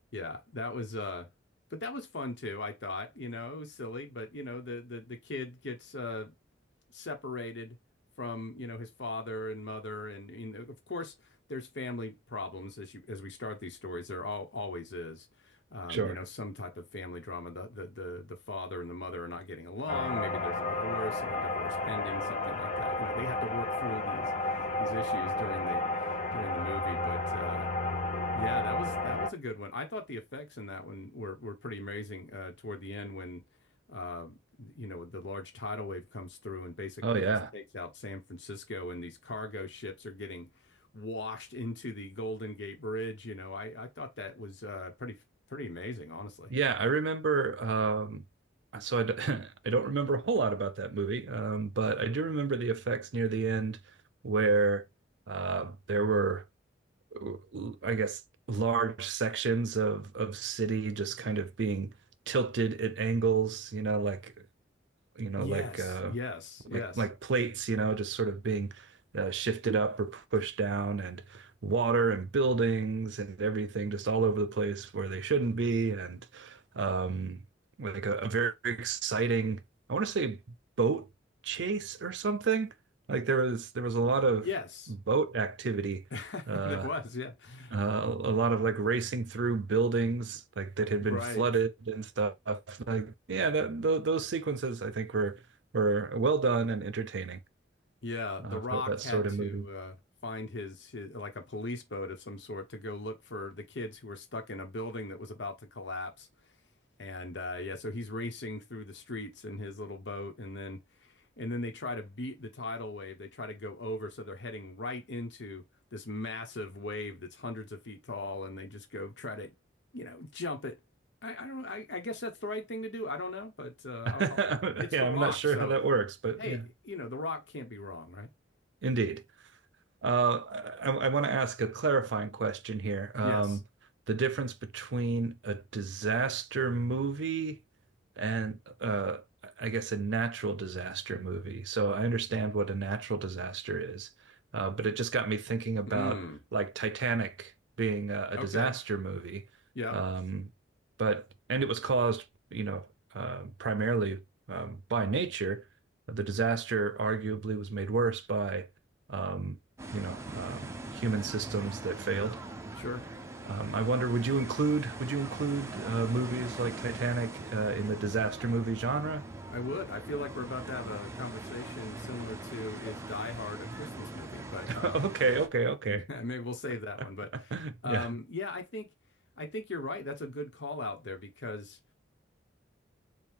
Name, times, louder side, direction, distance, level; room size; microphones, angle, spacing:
voice 1, 0.1-1.3 1.7-6.3 6.9-7.8 8.2-11.1 11.5-25.8 26.3-27.7 28.3-33.4 33.9-37.3 37.5-45.2 45.5-46.5 65.4-67.1 84.4-84.9 86.1-87.8 91.0-91.5 98.0-99.9 100.2-106.3 107.0-115.6 115.9-119.5 119.9-120.8 121.2-124.4 124.8-125.7 126.4-128.3 133.2-133.6 145.9-146.4 148.4-148.8 149.7-150.0 162.8-163.0 169.5-175.1 175.9-177.5 177.8-178.9 179.4-181.8, left 2 dB, 70° left, 1.1 m, -38 dB
sound 1, 19.9-29.3, left 2 dB, 40° left, 0.7 m, -32 dB
voice 2, 37.0-37.5 46.5-48.2 48.7-53.8 54.2-54.9 55.3-56.4 57.1-58.2 58.5-61.9 62.3-64.3 65.2-66.1 66.7-68.9 69.1-77.4 77.8-79.6 79.9-80.4 80.8-81.1 81.4-82.7 83.1-84.5 85.1-86.0 86.5-86.9 87.7-95.4 95.7-97.4 98.4-99.6 124.1-126.6 128.8-129.2 130.0-133.6 134.1-137.6 138.2-144.1 144.5-146.2 146.5-147.5 147.8-149.4 149.9-150.5 151.0-152.2 152.5-154.2 154.5-155.6 156.1-158.7 159.1-159.6 159.9-162.4 163.5-169.2 174.7-176.0 177.0-177.1 177.5-178.1, right 4 dB, 75° right, 0.5 m, -30 dB
sound 2, 159.8-175.5, right 2 dB, 15° right, 0.5 m, -42 dB
4.7 x 2.3 x 3.5 m
head